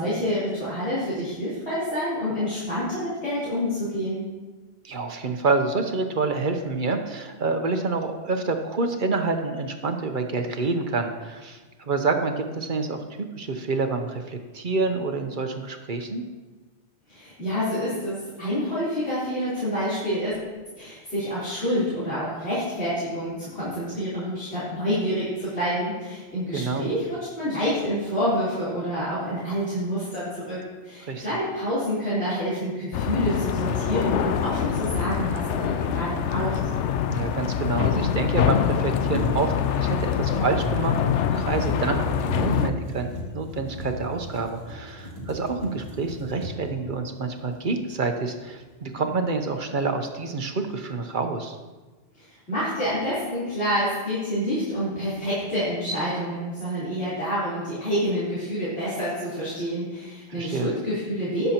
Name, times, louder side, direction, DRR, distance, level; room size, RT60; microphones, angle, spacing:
voice 1, 0.0-4.2 17.1-20.4 20.7-36.6 52.2-61.5, equal, 65° left, -13 dB, 3.9 m, -28 dB
voice 2, 4.8-16.2 26.5-26.9 31.1-31.2 37.1-51.6 60.3-60.7, right 3 dB, 50° right, 5 dB, 0.9 m, -27 dB
sound 1, 32.9-42.7, left 8 dB, 80° left, 0.9 m, -25 dB
sound 2, 38.6-46.8 47.5-47.6 48.1-48.7 49.1-49.6, equal, 25° left, 2.3 m, -37 dB
19.5 x 6.8 x 2.9 m, 1.3 s
omnidirectional pair, 1.2 m